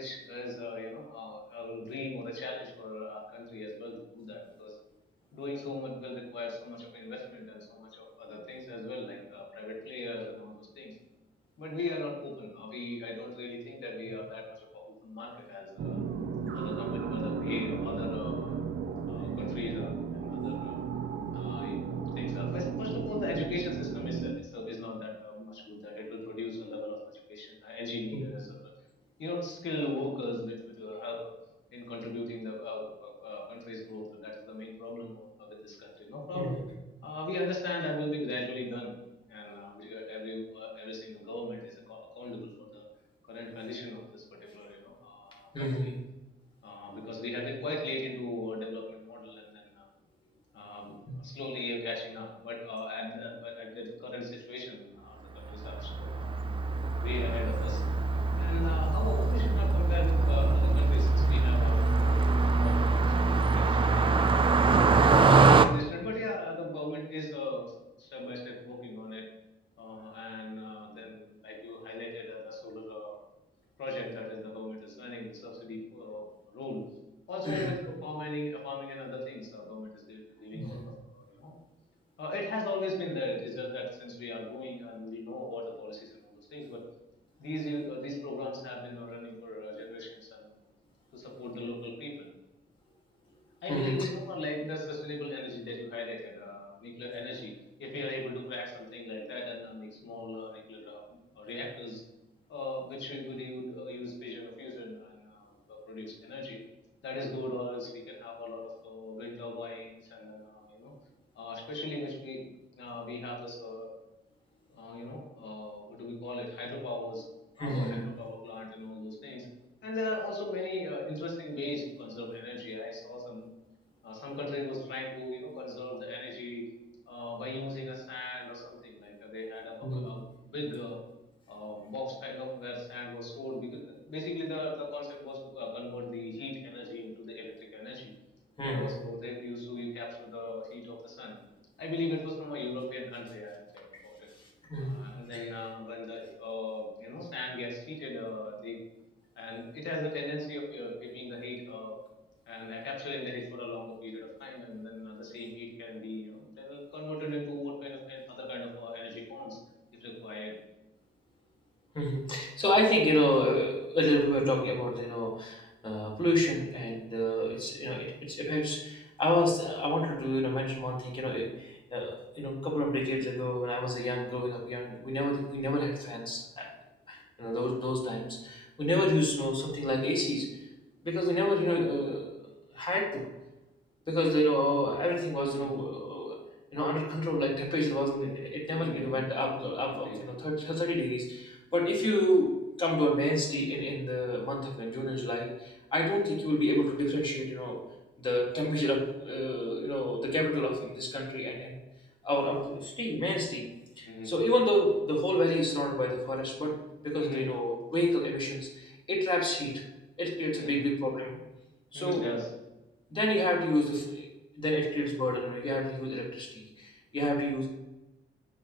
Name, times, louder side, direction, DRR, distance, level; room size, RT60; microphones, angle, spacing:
voice 1, 0.0-4.8 5.3-11.0 11.6-16.0 16.5-18.6 19.1-20.8 21.3-21.8 22.1-28.7 29.2-31.3 31.7-36.6 37.0-38.9 39.3-42.8 43.3-45.9 46.6-49.9 50.5-56.5 57.0-57.8 58.3-64.1 65.6-69.2 69.8-73.2 73.8-76.8 77.3-80.8 81.1-81.6 82.2-86.8 87.4-90.6 91.1-92.3 93.6-97.5 97.8-101.0 101.3-102.0 102.5-106.6 107.0-110.9 111.3-112.4 112.8-113.9 114.7-117.2 117.6-119.5 119.8-123.5 124.0-126.6 127.1-131.0 131.5-138.1 138.6-141.4 141.8-144.3 144.8-148.8 149.4-152.0 152.5-159.6 160.0-160.5 185.5-185.7 188.7-189.2 189.9-190.2 204.0-204.3 207.1-207.5 210.5-210.8 211.9-212.5, left 2 dB, 90° left, 0 dB, 1.6 m, -39 dB
sound 1, 15.8-24.3, right 6 dB, 85° right, 0.5 m, -34 dB
voice 2, 45.5-46.0 51.1-51.2 77.4-77.7 80.5-80.8 93.7-94.1 117.6-118.0 129.8-130.1 138.6-138.9 144.4-145.0 145.3-145.5 161.9-176.7 177.1-180.7 181.0-182.3 182.7-183.3 184.1-186.4 186.7-192.5 192.8-197.8 198.2-201.8 202.2-203.7 204.0-206.8 207.0-209.8 210.2-211.4 211.9-212.2 213.1-214.3 214.6-217.7, left 1 dB, 25° left, -1 dB, 2.0 m, -30 dB
Car passing by, 55.5-65.6, right 3 dB, 30° right, 0.4 m, -24 dB
9.4 x 4.8 x 3.1 m, 0.98 s
cardioid pair, 110°, 18 cm